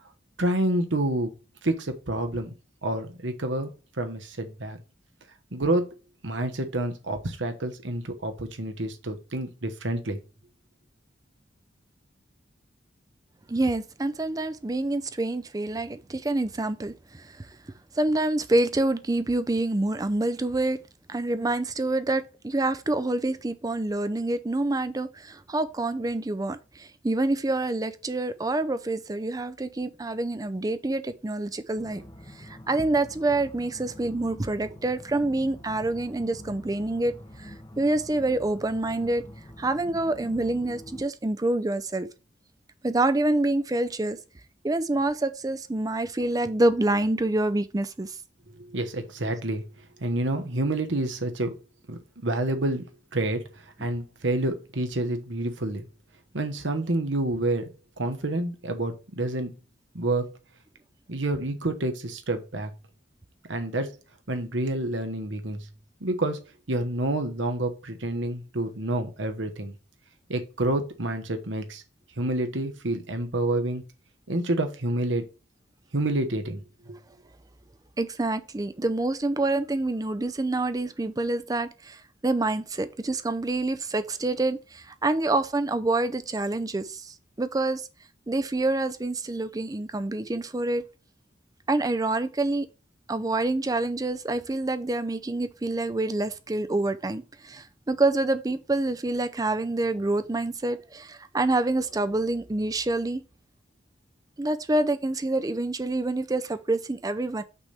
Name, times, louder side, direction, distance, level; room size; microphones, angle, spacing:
voice 1, 0.4-1.3 1.6-2.5 2.8-3.7 4.0-4.8 5.5-5.9 6.2-10.2 48.7-49.6 50.0-51.5 51.9-52.8 53.1-53.4 53.8-55.8 56.3-59.5 59.9-60.2 61.1-62.7 63.5-63.9 64.3-65.7 66.0-66.4 66.7-69.7 70.3-71.8 72.2-73.8 74.3-75.3 75.9-76.6, right 1 dB, 75° right, 1.2 m, -28 dB
voice 2, 13.5-17.5 17.9-20.8 21.1-32.0 32.4-37.1 37.4-39.2 39.6-42.1 42.8-44.2 44.6-48.2 78.0-87.8 88.3-90.8 91.7-92.7 93.1-103.2 104.4-107.4, right 2 dB, 20° right, 0.4 m, -27 dB
sound 1, 31.8-41.0, left 1 dB, 20° left, 0.7 m, -45 dB
6.0 x 3.4 x 5.6 m
head